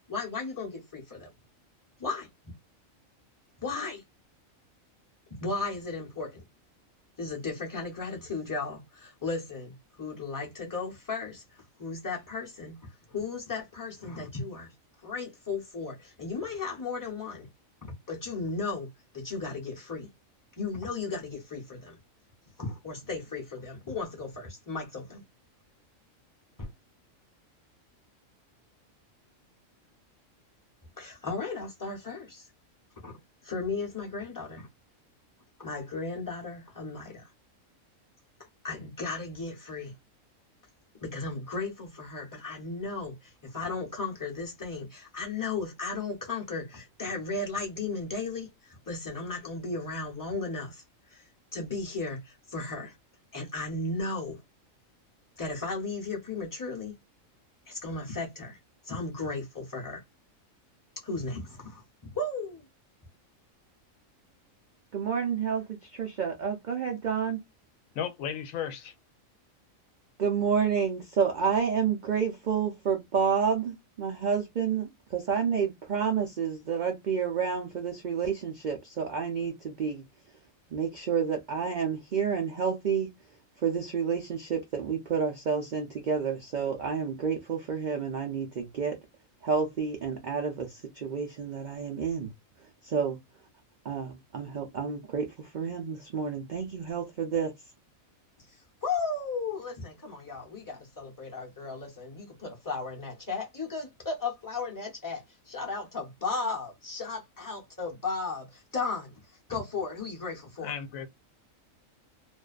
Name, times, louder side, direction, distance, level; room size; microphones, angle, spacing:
voice 1, 0.1-1.3 2.0-2.5 3.6-4.0 5.4-6.4 7.2-12.8 13.1-14.7 15.0-17.5 18.1-20.1 20.6-22.0 22.6-25.2 26.6-26.7 31.0-32.5 33.0-33.2 33.4-34.7 35.6-37.3 38.6-39.9 41.0-53.0 53.3-54.4 55.4-56.9 57.7-58.6 58.8-60.0 61.0-62.7 98.5-109.2 109.5-110.8, left 3 dB, 20° left, 0.7 m, -35 dB
voice 2, 64.9-67.4 70.2-80.0 80.7-83.1 83.6-89.0 89.4-92.3 92.8-93.2 93.8-97.5, right 6 dB, 70° right, 0.4 m, -29 dB
voice 3, 67.9-68.9 110.6-111.1, left 8 dB, 80° left, 1.0 m, -34 dB
2.5 x 2.2 x 2.4 m
omnidirectional pair, 1.4 m